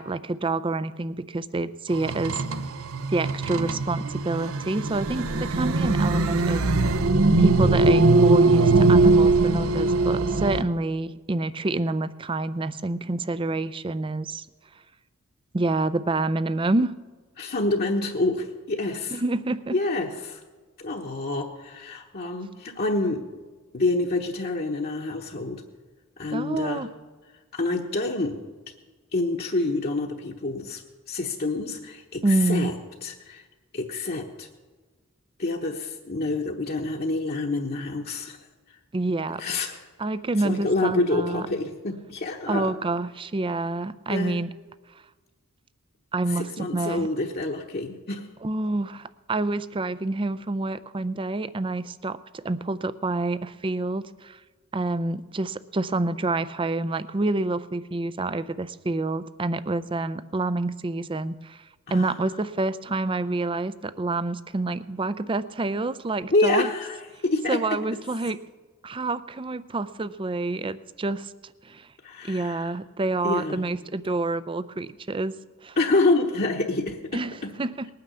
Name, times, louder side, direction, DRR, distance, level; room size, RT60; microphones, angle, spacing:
voice 1, 0.0-2.4 3.1-6.7 7.4-14.5 15.5-16.9 19.1-19.7 26.3-26.9 32.2-32.7 38.9-39.4 40.0-41.4 42.5-44.5 46.1-47.1 48.4-54.4 54.7-61.6 61.9-66.7 67.5-68.4 68.8-71.3 71.6-71.9 72.2-75.3 75.6-75.8 77.1-77.9, right 2 dB, 25° right, 15 dB, 0.5 m, -27 dB
sound 1, 1.9-10.6, right 3 dB, 75° right, 0.8 m, -21 dB
voice 2, 17.4-19.2 19.7-20.4 20.8-23.2 23.7-25.6 26.2-26.9 27.5-28.4 29.1-30.8 31.1-32.7 33.0-33.4 33.7-34.5 35.4-38.4 39.4-39.8 40.4-42.7 44.1-44.4 46.3-48.3 61.9-62.3 66.3-67.6 72.0-72.7 73.2-73.6 75.8-77.5, left 2 dB, 45° left, -1 dB, 1.1 m, -27 dB
19.5 x 9.4 x 6.9 m, 1.4 s
head